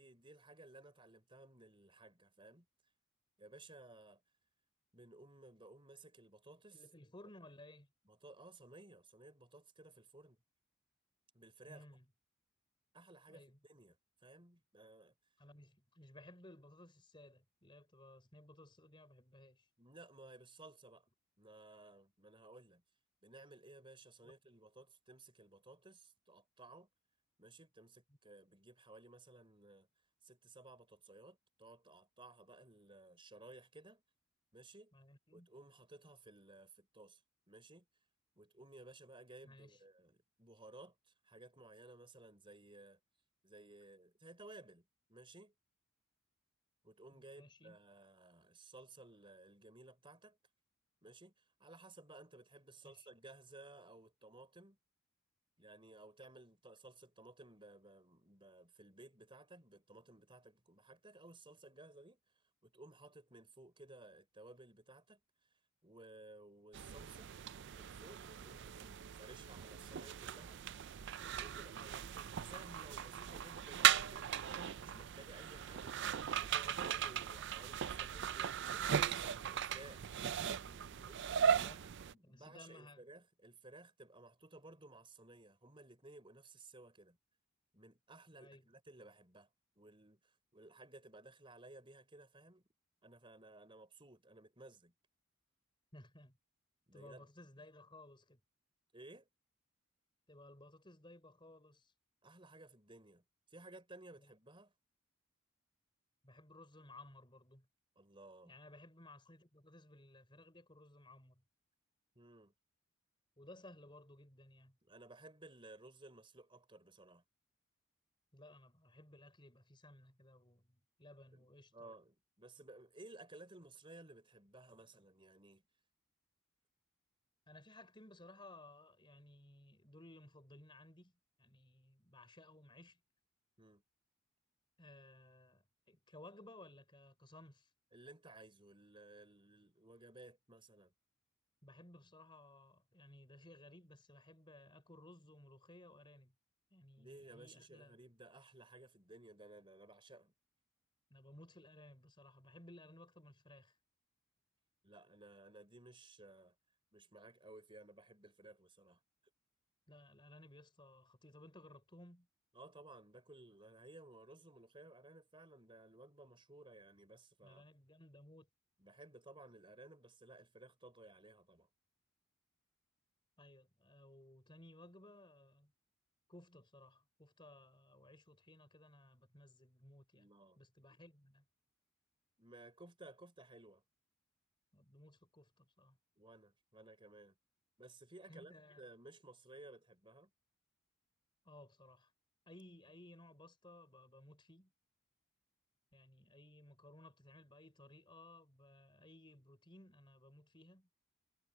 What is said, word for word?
دي دي الحاجة اللي أنا اتعلمتها من الحاجة، فاهم يا باشا؟ بنقوم بقوم ماسك اللي في البطاطس. الفرن ولا ايه؟ بطاطس، اه صينية صينية بطاطس كده في الفرن بالفراخ بقى. امم. أحلى حاجة في ايوه. الدنيا، فاهم آه. انا مش مش بحب البطاطس الساده اللي هي بتبقى صينيه بطاطس الساده دي، ما بحبهاش. لا، ما هي بالصلصة بقى. ما, ما أنا هقول لك بنعمل إيه يا باشا. صينية البطاطس، تمسك البطاطس تقطعه. ماشي، بتمسك بتجيب حوالي مثلا ست سبع بطاطسيات، تقعد تقطعها بقى الشرايح كده. ماشي. ماشي. وتقوم حاططها في ال- في الطاسة. ماشي. وتقوم يا باشا بقى جايب ماشي. آه، بهارات، حاجات معينة مثلا زي زي زي توابل. ماشي. وتقوم جايب ماشي. آه، الصلصة ال- الجميلة بتاعتك. ماشي. على حسب بقى انت بتحب الصلصة ماشي. الجاهزة او الطماطم. يعني او تعمل ط- صلصة طماطم ب... ب... ب... في البيت بتاعتك، بالطماطم بتاعتك بك- بحاجتك، او الصلصة الجاهزة دي. وتقوم حاطط من فوق كده التوابل بتاعتك و... والصلصة من فوق، وتقوم فرشها على الصينية كلها. وكده خلاص، سهلة وبسيطة جدا جدا، مش محتاجة أي حاجة. بتقعد برضو حوالي خمسة وعشرين دقيقة في الزيت. وفراخ. انا نسيت بعشق اهم حاجه. الفراخ. الفراخ تبقى محطوطة برضو مع الصينية، هما الاتنين يبقوا نفس السوا كده. من احلى ايوه. الاكلات اللي بحبها وال... والحاجة تبقى داخلة عليا بيها كده، فاهم؟ انا انا انا مبسوط، انا متمزج. تبقى بجد. البطاطس دايبه خالص كده. ايه. تبقى البطاطس دايبه خالص. احلى حاجة في الدنيا. في حاجات تانية بتحبها؟ بحب الرز المعمر برضو. الله. يعني انا بحب مع صينيه البطاطس بالفراخ دي اكل رز معمر. مم. وده سهل برضو جدا يعني. انا بحب الرز المسلوق اكتر بصراحة. لا، انا بحب الاكل يبقى فيه سمنه كده ولبن وقشطه. اه، بس ب... ايه الاكلات المصرية اللي بتحبها مثلا يعني؟ انا في حاجتين بصراحه، يعني دول اللي مفضلين عندي، يعني بعشقهم عشق. مم. آه كوجبه ولا ك- كصنف؟ اللي انت عايزه ال... ال- الوجبات مثلا. بحب بصراحه، يعني ده شيء غريب، بس بحب اكل رز وملوخيه وارانب. ليه يعني يا دي باشا شيء اكله. غريب؟ ده احلى حاجة في الدنيا، ده انا ده انا بعشقها. انا بموت في الارانب بصراحه، بحب الارانب اكتر من الفراخ. لا، انا انا دي مش مش معاك قوي فيها. انا بحب الفراخ بصراحة. لا، الارانب يا اسطى خطير. طب انت جربتهم؟ اه طبعا، باكل هي رز وملوخية وارانب فعلا، ده الوجبة مشهورة يعني، بس ف الارانب جامده موت. بحب طبعا الارانب، بس لا، الفراخ تطغي عليها طبعا. ايوه. آه، وتاني وجبه آه، كفته بصراحه، كفته وعيش وطحينه كده، انا بتمزج موت يعني، الله. بس تبقى حلوه يعني. ما كفتة كفتة حلوة. بموت في الكفته بصراحه. وانا وانا كمان. بس في انت. اكلات مش مصرية بتحبها؟ اه بصراحه، اي اي نوع باستا ب- بموت فيه. يعني اي مكرونه بتتعمل باي طريقه باي بروتين انا بموت فيها.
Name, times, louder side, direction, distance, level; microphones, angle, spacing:
voice 1, 0.0-2.7 3.4-4.2 4.9-6.8 8.0-10.4 11.3-11.9 12.9-14.0 14.2-15.1 19.8-21.1 21.4-22.8 23.2-26.9 27.4-29.9 30.2-34.0 34.5-34.9 35.3-37.2 37.5-37.9 38.4-43.0 43.4-45.5 46.8-50.4 51.0-54.8 55.6-62.2 62.6-65.5 65.8-67.4 67.7-70.6 71.2-74.3 74.8-76.0 76.4-80.1 81.0-87.2 87.7-89.5 89.8-92.6 93.0-94.9 96.9-97.3 98.9-99.3 102.2-104.7 108.0-108.5 112.1-112.5 114.8-117.2 121.3-121.5 121.7-125.6 133.6-133.8 137.9-140.9 147.0-150.3 154.8-156.5 156.9-159.0 162.5-167.6 168.8-171.7 180.1-180.6 182.4-183.8 186.2-187.3 187.8-190.3, right 2 dB, 25° right, 4.5 m, -58 dB
voice 2, 6.7-7.9 11.7-12.1 13.3-13.6 15.4-19.7 24.2-24.3 28.1-28.2 34.9-35.5 39.4-39.8 47.1-47.8 52.8-53.1 81.4-81.8 82.2-83.0 88.3-88.7 95.9-96.4 96.9-98.4 100.3-101.9 104.2-104.3 106.2-107.7 108.4-111.4 113.4-114.8 118.3-121.9 127.5-131.1 131.4-133.0 134.8-137.7 141.6-146.3 146.7-148.0 151.1-153.8 159.9-162.3 167.4-168.5 173.4-175.7 176.3-180.3 180.6-181.5 184.7-186.0 188.3-188.8 191.4-192.1 192.5-194.7 195.9-200.9, left 1 dB, 25° left, 5.6 m, -59 dB
sound 1, 66.7-82.1, right 9 dB, 55° right, 0.4 m, -38 dB
dragon cry, 74.9-82.7, left 2 dB, 85° left, 1.0 m, -68 dB
head